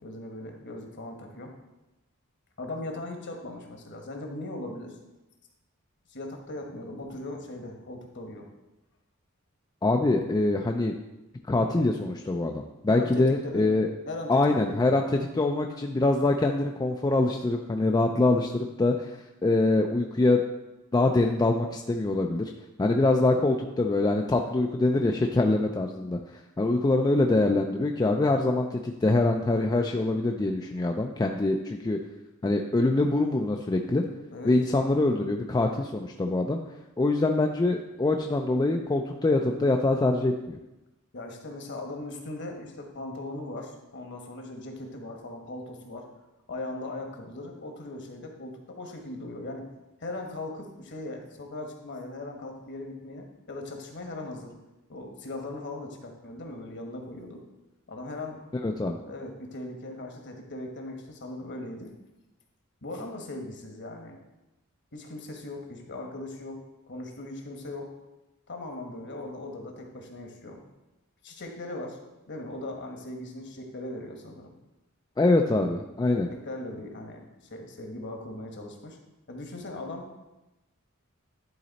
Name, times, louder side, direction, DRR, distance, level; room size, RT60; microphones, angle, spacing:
voice 1, 0.0-1.5 2.6-5.0 6.1-8.5 12.9-15.0 34.3-34.9 41.1-46.1 46.5-49.6 50.0-54.5 54.9-57.4 57.9-58.4 59.1-61.9 62.8-64.2 64.9-67.9 68.5-70.6 71.2-72.0 72.3-74.5 76.3-77.2 77.5-79.0 79.3-80.1, left 2 dB, 55° left, 3 dB, 1.2 m, -39 dB
voice 2, 9.8-10.9 11.5-13.9 14.3-15.0 15.3-19.1 19.4-20.4 20.9-22.5 22.8-26.2 26.6-32.0 32.4-34.0 34.4-36.6 37.0-40.6 58.6-59.0 75.2-76.3, left 2 dB, 20° left, 3 dB, 0.3 m, -24 dB
10.5 x 4.1 x 4.0 m, 0.99 s
head